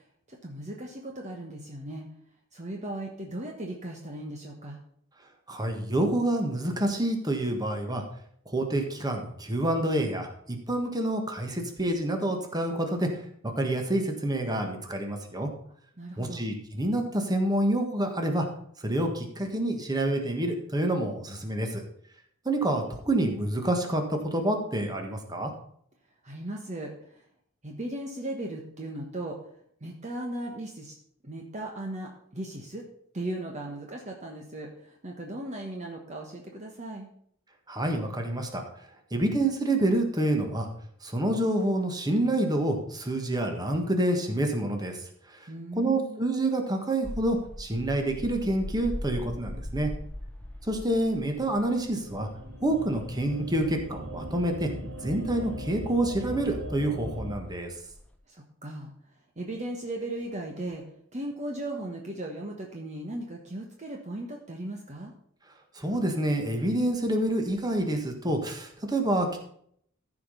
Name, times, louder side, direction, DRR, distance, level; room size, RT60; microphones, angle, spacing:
voice 1, 0.0-2.1 2.5-4.8 16.0-16.5 26.2-27.2 27.6-29.4 29.8-31.0 31.2-32.8 33.1-37.1 45.5-46.2 58.3-58.9 59.4-60.8 61.1-65.1, right 1 dB, 35° right, 1 dB, 1.3 m, -37 dB
voice 2, 5.5-8.0 8.5-13.1 13.4-15.5 16.2-18.4 18.8-21.8 22.4-25.5 37.7-38.6 39.1-40.7 41.0-45.0 45.8-49.9 50.7-52.3 52.6-54.7 55.0-57.7 65.8-69.4, right 1 dB, 20° right, 3 dB, 1.6 m, -27 dB
sound 1, 47.0-55.1 55.7-58.2, left 1 dB, 5° left, 1.2 m, -41 dB
sound 2, 51.5-57.4, equal, 60° right, 1.9 m, -39 dB
14.5 x 5.1 x 5.6 m, 0.65 s
head